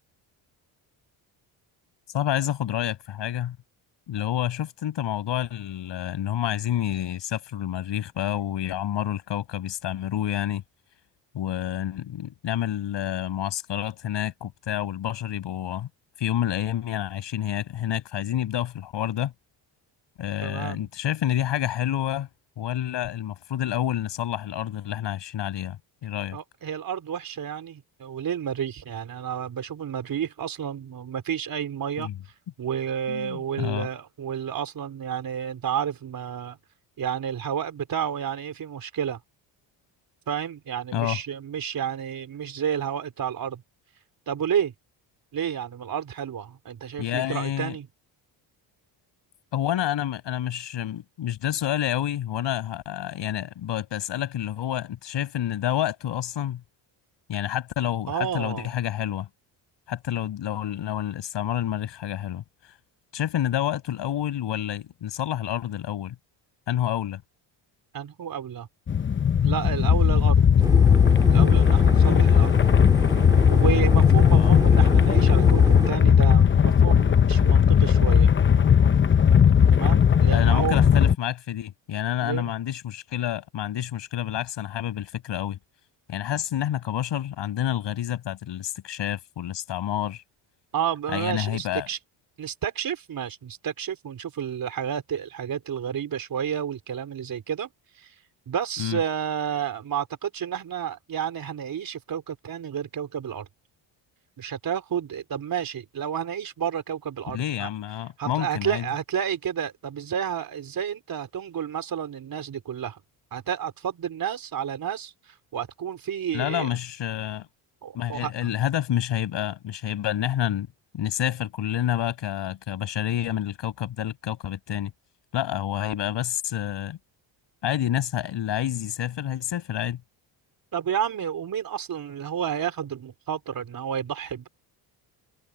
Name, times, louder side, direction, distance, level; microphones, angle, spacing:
voice 1, 2.1-3.6 4.1-10.6 11.3-15.9 16.2-19.3 20.2-22.3 22.6-25.8 26.0-26.4 32.0-32.2 33.1-33.9 40.9-41.2 47.0-47.8 49.5-56.6 57.3-59.3 59.9-62.4 63.1-66.2 66.7-67.2 72.3-72.4 74.3-74.6 80.3-85.6 86.1-90.2 91.1-91.9 98.8-99.0 107.3-108.9 116.3-117.5 117.9-120.7 120.9-124.9 125.3-127.0 127.6-130.0, left 11 dB, 60° left, 5.7 m, -28 dB
voice 2, 20.4-20.9 26.3-32.1 32.6-36.6 37.0-39.2 40.3-43.6 44.3-44.7 45.3-47.9 58.1-58.7 67.9-68.7 69.4-70.4 71.3-72.6 73.5-78.3 79.7-80.8 82.2-82.5 90.7-92.0 92.4-97.7 98.0-98.1 98.5-103.5 104.4-107.7 108.2-113.0 113.3-115.1 115.5-116.8 117.8-118.6 130.7-134.5, right 8 dB, 45° right, 4.1 m, -30 dB
sound 1, 68.9-81.1, left 7 dB, 25° left, 0.8 m, -17 dB
sound 2, 70.6-75.9, right 2 dB, 10° right, 2.2 m, -31 dB
cardioid pair, 125°, 47 cm